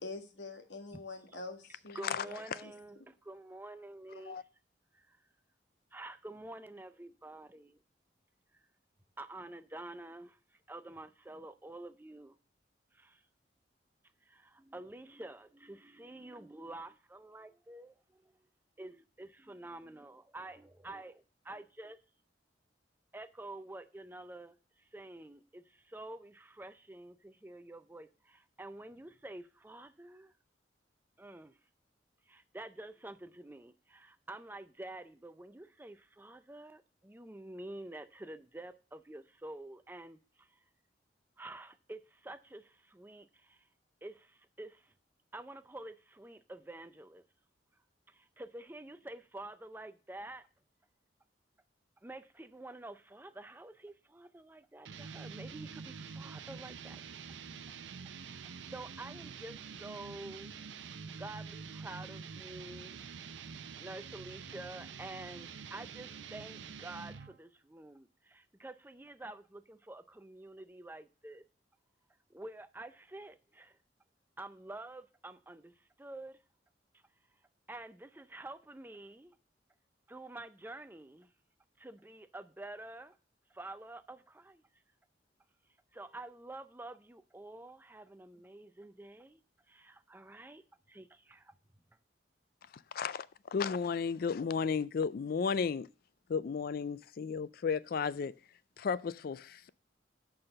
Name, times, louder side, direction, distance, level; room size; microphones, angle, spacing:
voice 1, 0.0-2.7, left 3 dB, 75° left, 1.7 m, -45 dB
voice 2, 1.9-4.4 4.9-5.2 5.9-7.8 9.2-12.4 12.9-13.2 14.3-18.3 18.8-22.0 23.1-30.3 31.2-31.6 32.3-40.6 41.4-43.7 44.0-44.9 45.3-47.2 48.1-50.5 52.0-57.0 58.2-60.5 61.2-63.0 63.8-71.4 72.3-73.8 74.4-76.4 77.7-79.4 80.1-81.3 81.8-83.2 83.5-84.6 85.9-89.4 89.7-91.6, right 2 dB, 10° right, 0.5 m, -48 dB
sound 1, 54.8-67.4, right 6 dB, 85° right, 0.6 m, -47 dB
voice 3, 92.9-95.9 96.3-98.3 98.8-99.7, left 6 dB, 55° left, 0.4 m, -33 dB
6.7 x 5.7 x 6.5 m
head